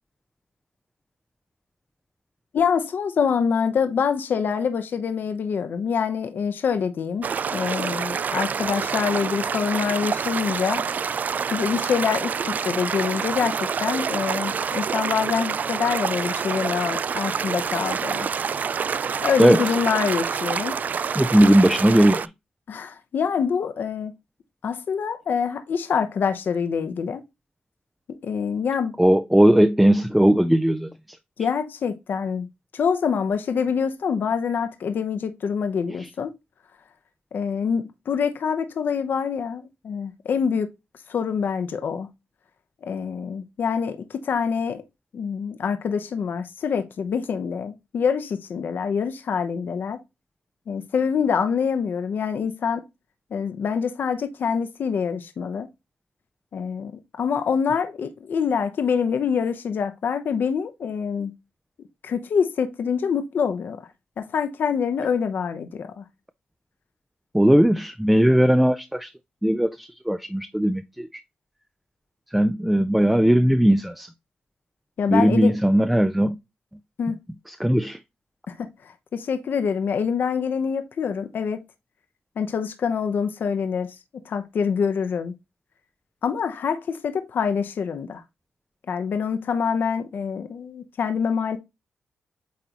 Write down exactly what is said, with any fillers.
Ya son zamanlarda bazı şeylerle baş edemeyebiliyorum. Yani, eee, şöyle diyeyim, emm, arkadaşlarla ilgili sorunlar yaşayınca bir de bir şeyler üst üste de gelince gerçekten, eee, insan bazen hisseder ya böyle bir şeylerin al altında kaldığını. Öyle Evet, durumlar yaşıyorum. hepimizin başına geliyor. Yani bu, eee, aslında, eee, ha iş arkadaşlarıyla ilgili. Eee, ya O o e en sık o o geliyor zaten insana. gerçekten çoğu zaman baş edebiliyorsun ama bazen artık edemeyecek duruma geliyorsun. Eee, bu rekabet olayı var ya, eee, en büyük sorun bence o. Eee, yani iki tane, ımm, arkadaşım var. Sürekli benimle yarış içindeler, yarış hâlindeler. Eee, sebebini de anlayamıyorum. Yani insan, eee, bence sadece kendisiyle yarışmalı. Eee, ama onlar i illaki benimle bir yarışacaklar ve beni, emm, kötü hissettirince mutlu oluyorlar. Ya, sanki kendilerini öyle var ediyorlar. Olabilir. "Meyve veren ağaç taşlı" diye bir atasözü var. Sonuçta demek ki sen, eee, bayağı verimli bir insansın. Ya, ben Verimli elim insanlar her zaman Hıh. kıskanılır. Teşekkür ederim. Ya, elimden geleni yapıyorum. Evet, hani, çalışkan olduğum söylenir, takdir görürüm ama herkesle de paylaşırım da. Yani, ben onu tamamen, eee, kendime mal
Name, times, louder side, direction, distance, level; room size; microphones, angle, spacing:
voice 1, 2.5-10.8 11.5-18.3 19.2-20.8 22.7-24.1 24.6-27.2 28.1-28.9 31.4-32.5 32.7-36.3 37.3-40.7 41.1-42.1 42.8-44.8 45.1-50.0 50.7-52.8 53.3-55.7 56.5-61.3 62.0-63.8 64.2-66.0 75.0-75.6 77.0-77.2 78.5-81.6 82.4-83.9 84.2-85.3 86.2-88.2 88.9-91.6, left 6 dB, 65° left, 0.9 m, -25 dB
sound 1, 7.2-22.3, right 6 dB, 50° right, 0.3 m, -27 dB
voice 2, 21.2-22.3 29.0-30.9 67.3-69.1 69.4-71.1 72.3-74.1 75.1-76.4 77.6-78.0, right 1 dB, 5° right, 0.6 m, -18 dB
8.4 x 3.9 x 3.0 m
cardioid pair, 75°, 4 cm